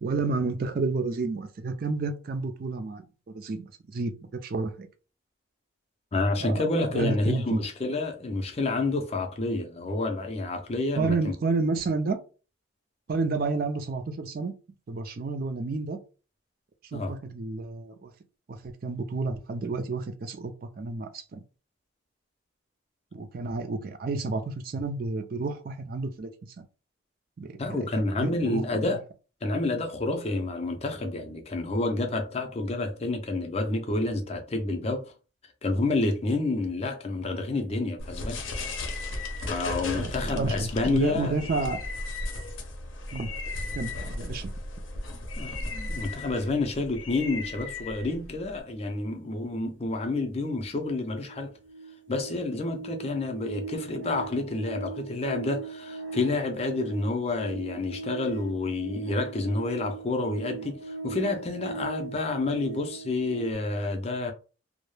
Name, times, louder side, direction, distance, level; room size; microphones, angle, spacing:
voice 1, 0.0-4.9 6.4-6.6 6.9-7.6 11.0-12.2 13.1-14.5 14.9-16.0 16.9-18.1 18.5-21.4 23.1-26.7 27.4-27.8 28.2-29.0 40.0-41.8 43.1-43.3 43.8-44.5, right 3 dB, 45° right, 0.4 m, -30 dB
voice 2, 6.1-11.3 16.9-17.1 27.6-29.0 29.4-35.1 35.6-38.4 39.4-41.4 45.4-51.5 52.1-64.3, left 2 dB, 30° left, 0.4 m, -29 dB
sound 1, 38.0-48.6, left 2 dB, 75° left, 0.6 m, -35 dB
sound 2, 50.0-50.1 50.3-63.5, right 4 dB, 65° right, 0.8 m, -40 dB
2.2 x 2.0 x 3.1 m
head